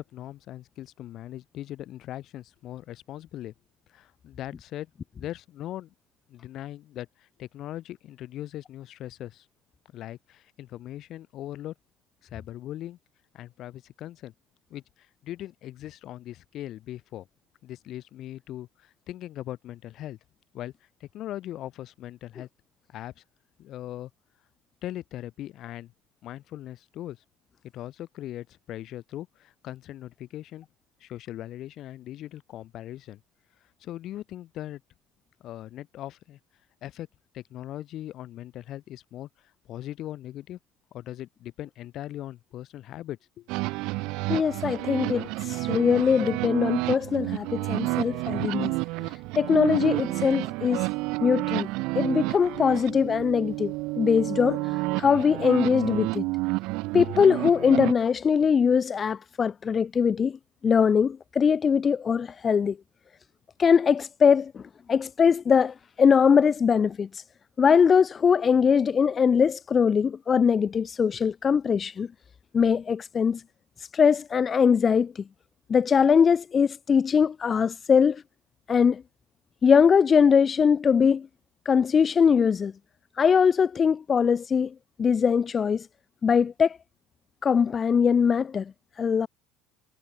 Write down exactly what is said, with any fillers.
norms and skills to manage digital interactions more responsibly. That said, there's no denying that technology introduces new stresses like information overload, cyberbullying, and privacy concern, which didn't exist on this scale before. This leads me to thinking about mental health. While technology offers mental health apps, uh, teletherapy, and mindfulness tools, it also creates pressure through constant notification, social validation, and digital comparison. So, do you think that uh, net of e- effect technology on mental health is more positive or negative, or does it depend entirely on personal habits? Yes, I think it's really depend on personal habits and self-awareness. Technology itself is neutral. It becomes positive and negative based on how we engaged with it. People who internationally use app for productivity, learning, creativity or healthy can exper- express the enormous benefits, while those who engaged in endless scrolling or negative social compression may experience stress and anxiety. The challenges is teaching ourselves and younger generation to be conscious users. I also think policy design choice by tech companion matter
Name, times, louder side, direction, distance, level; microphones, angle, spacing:
voice 1, 0.0-3.5 3.9-4.9 5.2-5.9 6.3-9.5 9.9-11.7 12.3-13.0 13.3-14.3 14.7-14.8 15.2-17.3 17.6-20.2 20.5-20.7 21.0-22.5 22.9-23.1 23.6-24.1 24.8-25.9 26.2-27.2 27.7-30.7 31.0-33.2 33.8-34.8 35.4-36.4 36.8-37.1 37.3-39.3 39.7-40.6 40.9-43.5, left 13 dB, 55° left, 5.7 m, -39 dB
sound 1, 43.5-57.9, right 24 dB, 65° right, 2.2 m, -30 dB
voice 2, 44.3-50.9 51.2-51.7 51.9-56.3 56.9-62.8 63.6-64.6 64.9-67.2 67.6-72.1 72.5-73.4 73.8-75.2 75.7-78.2 78.7-79.0 79.6-81.3 81.7-82.7 83.2-85.9 86.2-86.8 87.4-88.7 89.0-89.3, left 6 dB, 35° left, 0.4 m, -22 dB
hypercardioid pair, 75°, 0 cm